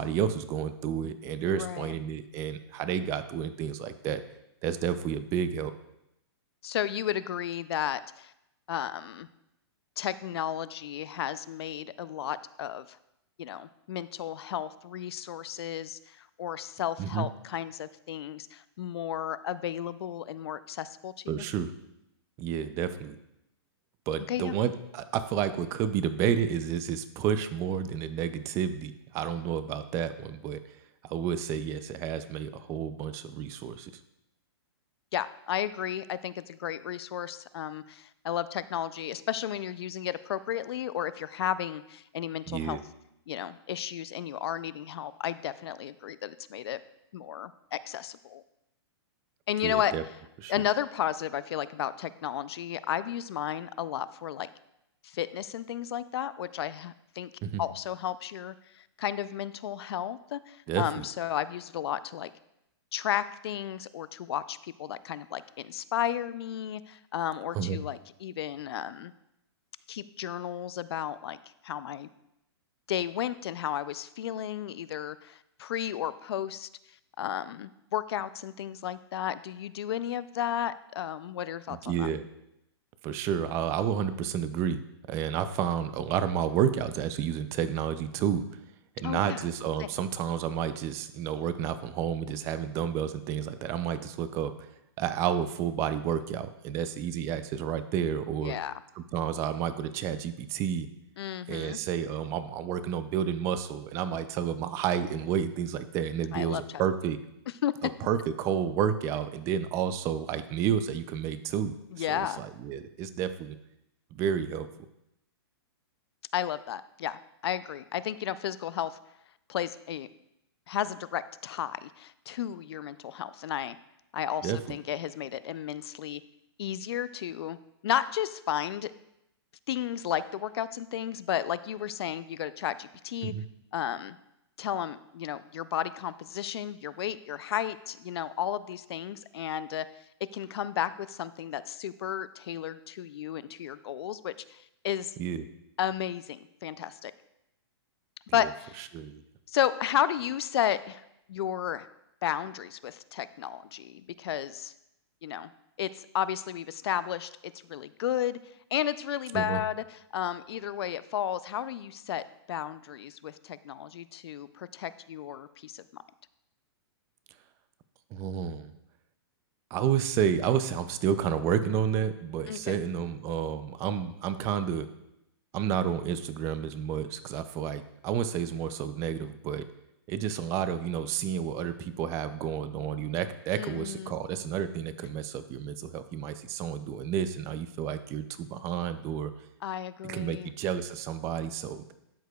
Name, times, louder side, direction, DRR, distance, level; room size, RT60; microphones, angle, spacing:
voice 1, 0.0-4.2 4.6-5.7 17.0-17.3 21.3-21.7 22.4-23.2 24.1-30.6 31.0-33.9 42.5-42.8 49.6-50.0 50.4-50.5 57.4-57.6 60.7-61.1 67.5-67.8 81.7-82.2 83.0-84.8 85.1-88.4 89.0-94.7 95.0-98.5 99.0-100.9 101.5-107.2 108.0-111.7 112.1-113.6 114.1-114.7 124.4-124.6 133.2-133.4 145.2-145.5 148.9-149.2 159.3-159.6 168.1-168.7 169.7-174.9 175.5-179.6 180.1-189.3 190.0-191.9, right 8 dB, 20° right, 12 dB, 0.3 m, -30 dB
voice 2, 1.5-1.9 6.6-8.3 8.7-9.3 10.0-13.0 13.4-21.5 24.3-24.6 35.1-42.8 43.3-46.8 47.1-48.4 49.5-49.9 50.5-54.5 55.0-57.3 57.6-62.3 62.9-69.1 69.9-71.4 71.6-72.1 72.9-76.7 77.2-82.1 89.0-89.4 89.8-89.9 98.4-98.7 101.2-101.8 106.3-106.6 107.6-107.7 111.9-112.4 116.3-119.0 119.5-120.1 120.7-123.8 124.1-126.2 126.6-127.6 127.8-128.9 129.7-133.3 133.7-134.2 134.6-139.9 140.3-145.1 145.8-147.1 148.3-148.8 149.5-151.0 151.3-151.9 152.2-154.7 155.2-155.5 155.8-158.4 158.7-165.8 172.5-172.8 183.6-184.1 189.6-190.5, left 11 dB, 70° left, 16 dB, 0.4 m, -33 dB
12.0 x 4.8 x 2.3 m, 0.84 s
hypercardioid pair, 155°, 14 cm